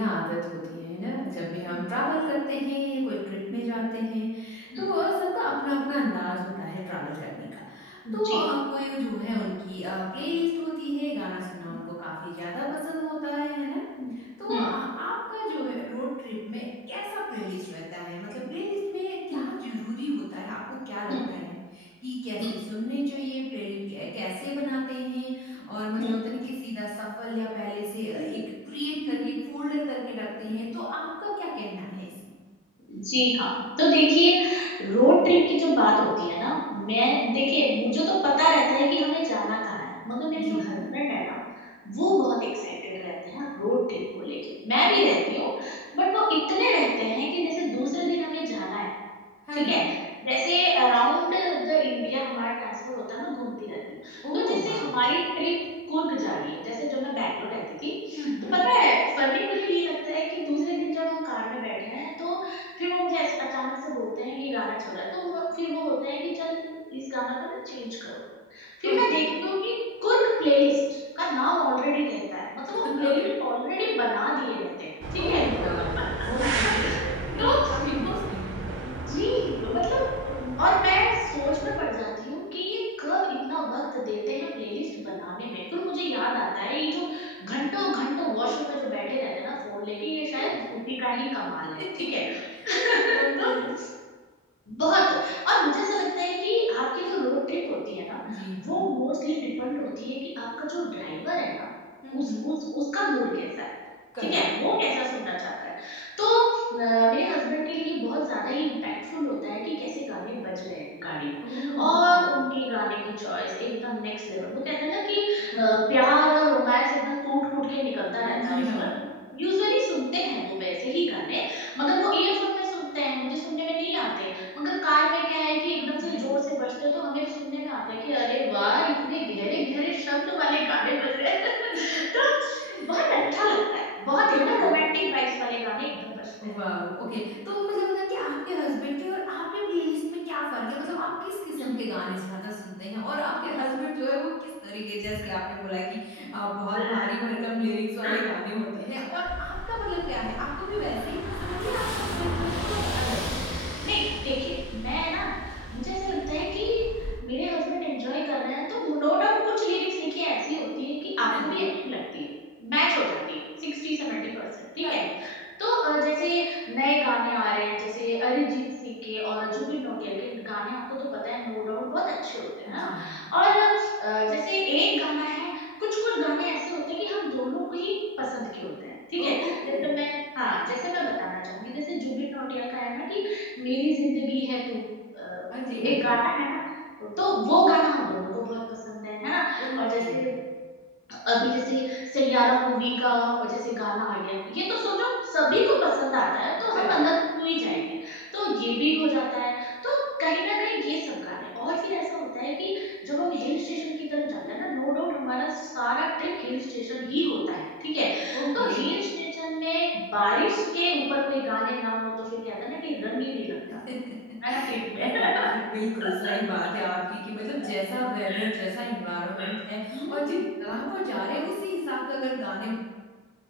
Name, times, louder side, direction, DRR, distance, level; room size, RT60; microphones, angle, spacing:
voice 1, 0.0-13.8 14.1-32.4 35.2-35.3 40.3-40.9 44.8-44.9 49.5-49.9 54.2-55.0 58.2-58.6 68.8-69.3 73.0-73.3 75.2-78.6 90.3-90.7 93.1-93.7 98.2-98.9 102.0-102.4 104.1-104.4 111.4-112.3 118.3-119.1 125.8-126.3 132.7-133.3 134.3-134.7 136.4-153.4 161.3-161.6 164.8-165.0 172.6-173.3 179.2-179.9 185.5-186.2 189.6-190.3 196.7-196.9 204.6-204.7 208.3-208.9 213.9-214.1 214.5-222.7, left 1 dB, 15° left, -10 dB, 1.0 m, -31 dB
voice 2, 8.0-8.4 11.7-11.8 14.0-14.1 14.5-14.7 19.3-19.4 21.1-21.3 22.4-22.5 26.0-26.1 28.1-28.4 28.9-29.2 30.5-30.6 32.9-48.9 49.5-55.6 55.9-68.2 68.5-75.4 76.6-77.0 77.4-77.6 78.0-78.2 78.7-91.8 92.1-93.5 93.8-93.9 94.7-101.7 102.1-103.7 104.3-118.9 119.3-136.5 141.5-141.7 146.7-147.2 148.0-148.2 153.8-162.3 162.6-164.5 164.7-165.3 165.6-184.8 185.1-186.7 187.0-188.6 188.8-190.3 191.1-213.8 214.4-215.5 216.0-216.3 218.2-218.5 219.3-219.5 219.9-220.4, equal, 60° left, -6 dB, 1.0 m, -26 dB
sound 1, 75.0-81.8, right 3 dB, 60° right, 0.3 m, -33 dB
Car passing by / Engine, 149.3-157.2, equal, 90° left, 1.0 m, -34 dB
4.0 x 2.6 x 2.8 m, 1.4 s
head